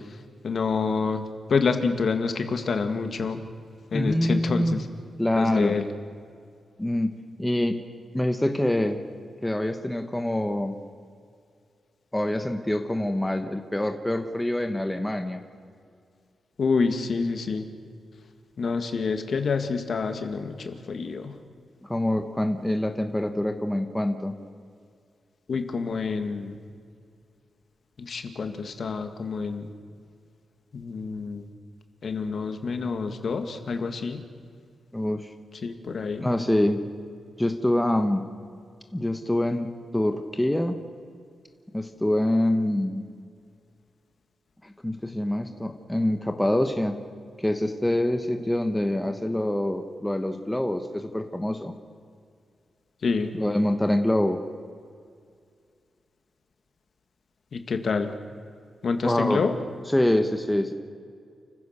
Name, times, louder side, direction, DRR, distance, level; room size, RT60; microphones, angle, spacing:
voice 1, 0.4-3.4 3.9-4.8 5.3-5.9 16.6-17.7 18.6-21.4 25.5-26.6 28.0-29.7 30.7-31.4 32.0-34.2 35.6-36.3 53.0-53.3 57.5-58.1 58.8-59.5, left 4 dB, 50° left, 7 dB, 1.9 m, -27 dB
voice 2, 3.9-4.8 5.2-5.8 6.8-7.1 7.4-7.8 8.1-9.0 9.4-10.7 12.1-15.4 21.8-24.3 34.9-35.3 36.2-36.8 37.4-38.3 38.9-40.8 41.7-43.0 44.6-47.0 47.4-51.7 53.3-54.4 59.0-59.4 59.9-60.7, left 1 dB, 5° left, 6 dB, 1.1 m, -25 dB
30.0 x 15.5 x 6.7 m, 2.3 s
wide cardioid pair, 145°, 0 cm